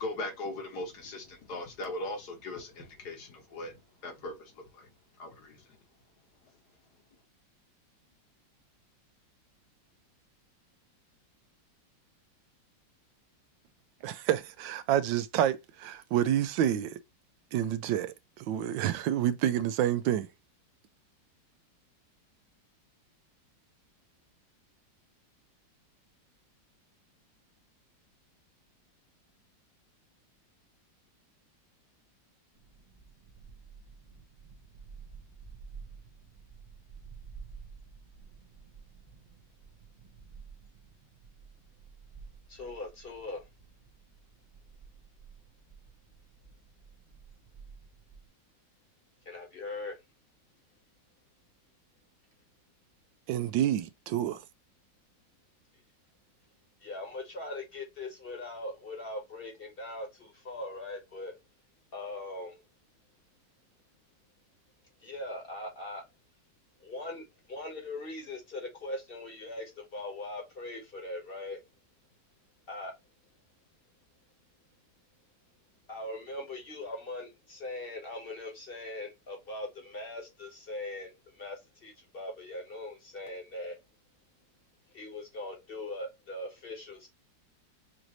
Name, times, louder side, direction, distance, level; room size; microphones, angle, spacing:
voice 1, 0.0-4.9 5.2-5.8, left 2 dB, 65° left, 1.7 m, -39 dB
voice 2, 14.0-17.0 17.5-20.3 53.3-54.4, right 11 dB, 85° right, 1.3 m, -28 dB
sound 1, 32.5-48.3, right 5 dB, 30° right, 0.7 m, -52 dB
voice 3, 42.5-43.4 49.2-50.0 56.8-61.3 61.9-62.6 65.0-66.0 66.8-71.6 72.7-72.9 75.9-83.8 84.9-87.1, left 2 dB, 35° left, 1.2 m, -40 dB
6.0 x 2.6 x 3.0 m
omnidirectional pair, 2.0 m